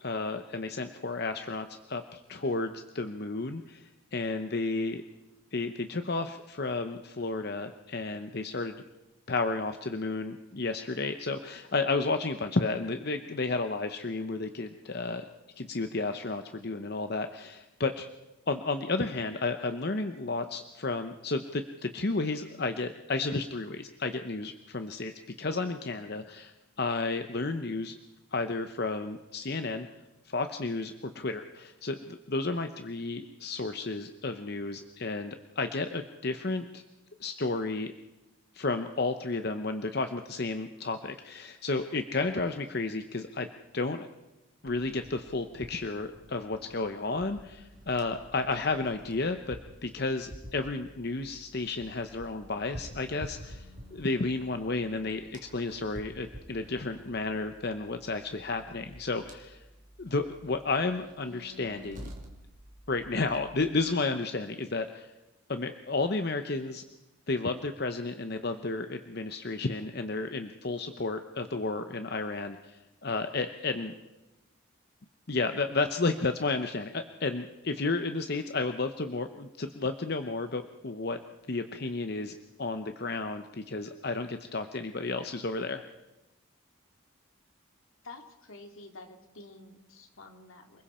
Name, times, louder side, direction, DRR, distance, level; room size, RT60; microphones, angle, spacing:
voice 1, 0.0-5.0 5.5-8.8 9.3-15.3 15.6-18.1 18.5-25.1 25.4-28.0 28.3-29.9 30.2-36.8 37.2-37.9 38.5-43.5 43.7-44.1 44.6-59.6 60.0-62.1 62.9-65.1 65.5-66.8 67.3-73.9 75.3-81.2 81.5-85.8, left 3 dB, 50° left, 8 dB, 0.8 m, -32 dB
sound 1, 44.6-63.9, equal, 35° right, 2.9 m, -50 dB
voice 2, 88.0-90.8, left 2 dB, 75° left, 5 dB, 2.4 m, -49 dB
29.0 x 21.0 x 4.4 m, 1.0 s
head